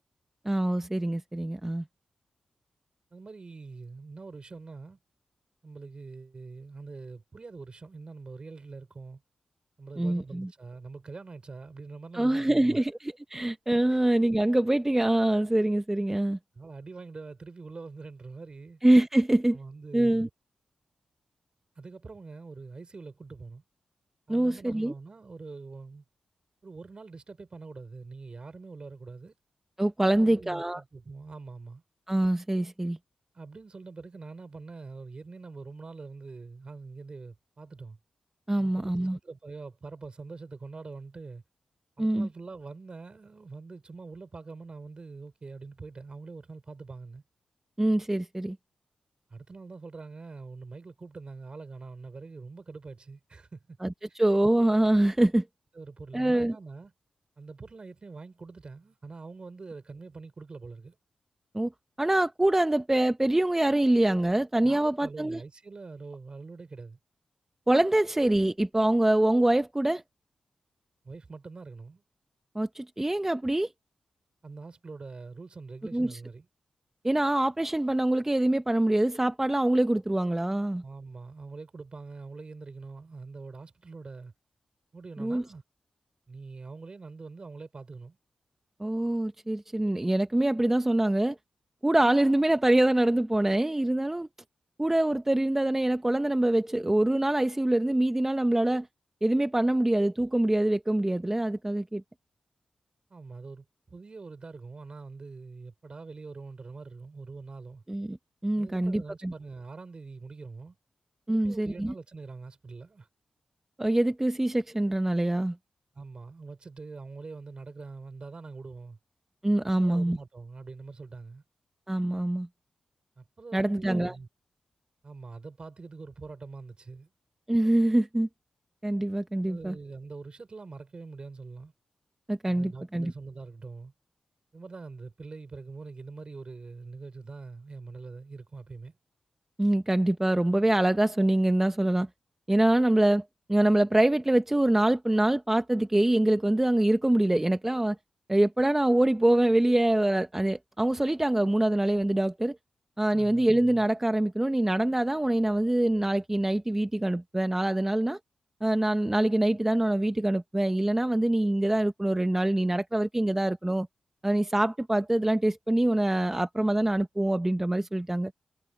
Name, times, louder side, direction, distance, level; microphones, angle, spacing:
voice 1, 0.4-1.8 10.0-10.5 12.1-16.4 18.8-19.6 19.9-20.3 24.3-24.9 29.8-30.8 32.1-33.0 38.5-39.2 42.0-42.3 47.8-48.6 53.8-53.9 54.2-55.4 56.1-56.5 61.5-61.7 62.0-65.4 67.7-70.0 72.5-73.7 75.9-76.2 77.0-80.8 85.2-85.4 88.8-91.4 91.8-94.3 94.8-98.9 99.2-102.0 107.9-108.2 108.4-109.3 111.3-111.9 113.8-115.6 119.4-120.2 121.9-122.5 123.5-124.1 127.5-128.3 128.8-129.8 132.3-133.1 139.6-142.1 142.5-143.2 143.5-148.0 148.3-152.6 153.0-158.2 158.6-163.9 164.2-168.3, right 1 dB, 15° right, 0.8 m, -25 dB
voice 2, 3.1-5.0 5.6-9.2 9.8-12.8 13.9-14.0 16.5-18.8 19.5-20.3 21.8-23.6 24.3-26.0 26.6-29.3 30.0-31.8 33.3-38.0 38.6-41.4 42.0-47.2 49.3-53.8 55.7-56.9 57.4-61.0 64.6-67.0 71.0-72.0 74.4-76.5 80.8-84.3 84.9-85.6 86.3-88.2 103.1-107.8 108.6-110.8 111.3-113.1 115.9-119.0 119.7-121.4 123.2-124.3 125.0-127.1 129.4-131.7 132.4-133.9 134.5-139.0 153.1-153.5, right 4 dB, 45° right, 4.9 m, -44 dB
cardioid pair, 65°, 2 cm